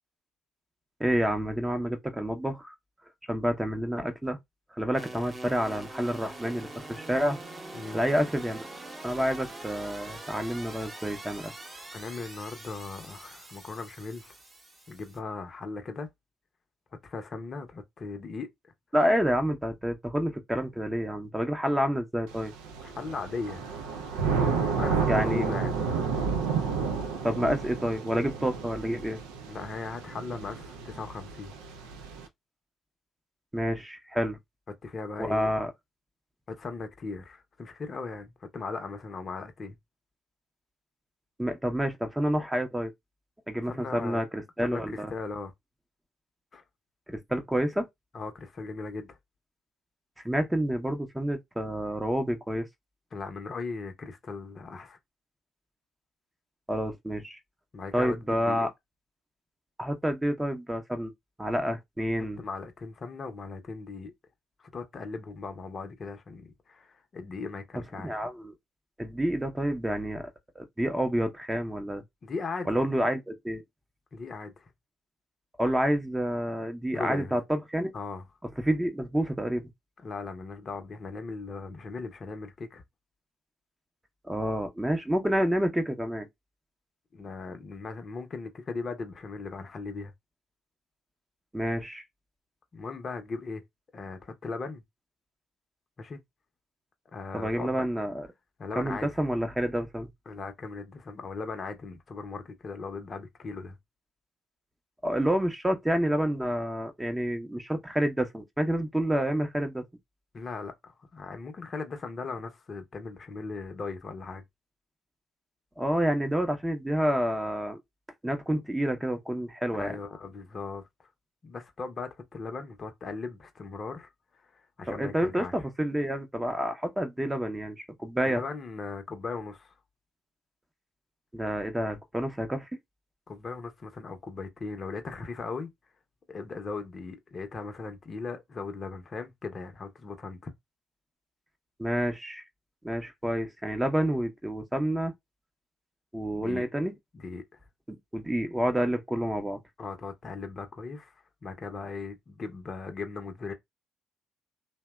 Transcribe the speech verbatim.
ايه يا عم، اديني وعم جبتك المطبخ عشان بقى تعمل لنا اكله. خلي بالك انت عمال تتريق على محل الرحمن اللي في اخر الشارع على مم. اي اكل بيعمل. انا بقى عايزك ت- تعلمنا بقى ازاي تعمل اكل. هنعمل النهاردة مكرونة بشاميل. نجيب بقى حلة كده، تحط فيها سمنة وتحط دقيق. لا ايه ده يا عم، انت أنت تاخدني في الكلام كده ليه يا عم؟ طب اجيب حله عامله ازاي طيب؟ حلة عادية، عارف المكرونة يعني. يعني. طب مقاس ايه طيب؟ ولا اجيب طاسه ولا اجيب ايه؟ لا، هي هات حلة مقاس تسعة وخمسين. ماشي حلو. حط فيها بقى و ايه، حط سمنة كتير بس مش كتير قوي، يعني حط معلقة مثلا أو معلقتين. م... طب ماشي، طب سمنه نوعها ايه طيب؟ اجيب مثلا سمنه سمنة كريستال سمنة ولا كريستال، اه. كريستال كويسه؟ اه، كريستال جميلة جدا. سمعت ان برضو سمنه آه، روابي كويسه. لا، من رأيي كريستال أحسن. خلاص ماشي. بعد كده طيب حط الدقيق. آه، احط قد ايه طيب سمنه؟ معلقه حط اتنين؟ معلقتين سمنة ومعلقتين دقيق، بس تقعد تقلبهم بقى مع بعض كده عشان الدقيق ما طب ثانية يا يكلكعش. عم، الدقيق ده طيب يعني دقيق ابيض خام ولا دقيق ولا عادي. اقول له عايز قد ايه؟ دقيق عادي. اقول له عايز آه، دقيق عادي بتاع ربع. الطبخ يعني. اه. اصل في دقيق بسبوسه تقريبا. لا لا، ملناش دعوة بيه، احنا هنعمل آه، بشاميل، مش هنعمل كيكة. اه ماشي، ممكن نعمل نعمل كيكه كمان. ن- مثلا ممكن الكيكة دي بعد البشاميل اللي بقى نحلي بيها. ماشي. المهم بقى هتجيب ايه، آه تحط لبن. ماشي. طب آه اجيب تقعد بقى. لبن آه، لبن كامل عادي. دسم ولا خالي دسم؟ لا، كامل الدسم او لبن عادي من السوبر ماركت كده، اللي هو بيتباع بالكيلو ده. آه، اللي هو مش شرط يعني لبن آه، يعني مش شرط خالي الدسم. سمعت ناس بتقول اعمل خالي الدسم. لا لا، آه، ممكن خالي الدسم ده لو ناس بتعمل بشاميل دايت ولا حاجة. اه يعني دوت عشان يديها انها تكون تقيله كده وتكون حلوه يعني. ايوه بالظبط. بس تقعد بقى تحط اللبن وتقعد تقلب باستمرار طب عشان ما انت انت ايش يكلكعش. تفاصيل ليه يعني؟ طب احط قد ايه لبن يعني؟ مش فاهم. كوبايه؟ اللبن آه، كوباية ونص. ده ايه ده، كوبايه نص هيكفي؟ كوباية ونص مثلا أو كوبايتين، لو لقيتها خفيفة قوي ابدأ زود دقيق، لقيتها مثلا تقيلة زود لبن، فاهم كده يعني، حاول تظبطها انت. ماشي ماشي كويس، يعني لبن ود- وسمنه، وقلنا ايه دقيق. تاني؟ دقيق. ودقيق، واقعد اقلب كله مع بعض. اه، تقعد تقلب بقى كويس. بعد كده بقى ايه، تجيب آه، جبنة موتزاريلا.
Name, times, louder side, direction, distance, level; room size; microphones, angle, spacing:
voice 1, 1.0-2.7 3.3-4.4 4.8-7.4 7.9-8.7 9.0-11.5 18.9-22.5 25.1-25.5 27.2-29.2 33.5-34.4 35.2-35.7 41.4-42.9 43.5-45.1 47.1-47.9 50.2-52.7 56.7-57.4 57.9-58.7 59.8-61.1 61.4-62.4 68.0-68.5 69.0-70.2 70.6-72.0 72.7-73.6 75.6-77.9 78.6-79.7 84.3-86.3 91.5-92.0 97.3-98.3 98.8-100.1 105.0-109.8 115.8-117.8 118.2-119.9 124.9-128.4 131.3-132.7 141.8-142.4 142.8-145.1 146.1-146.9 148.1-149.6, equal, 10° right, 0.6 m, -28 dB
sound 1, 4.9-15.2, right 2 dB, 35° right, 0.9 m, -44 dB
voice 2, 11.9-14.3 14.9-16.1 17.0-18.5 22.8-23.6 24.5-25.7 29.5-31.5 34.8-35.5 36.5-39.8 43.7-44.3 44.6-45.5 46.5-46.6 48.1-49.2 53.1-55.0 57.7-58.7 62.4-64.1 64.6-68.3 72.2-72.8 74.1-74.7 76.9-77.3 77.9-78.2 80.0-82.8 87.1-90.1 92.7-93.6 93.9-94.8 96.0-96.2 97.1-97.9 98.6-99.1 100.3-103.8 110.3-114.4 119.7-121.1 121.4-124.1 124.5-125.5 128.2-129.7 133.3-135.7 136.3-140.5 146.3-146.7 147.1-147.6 149.8-153.5, left 4 dB, 45° left, 0.7 m, -38 dB
Thunder / Rain, 22.3-32.2, right 5 dB, 80° right, 0.4 m, -31 dB
2.7 x 2.1 x 2.2 m
hypercardioid pair, 55°, 0 cm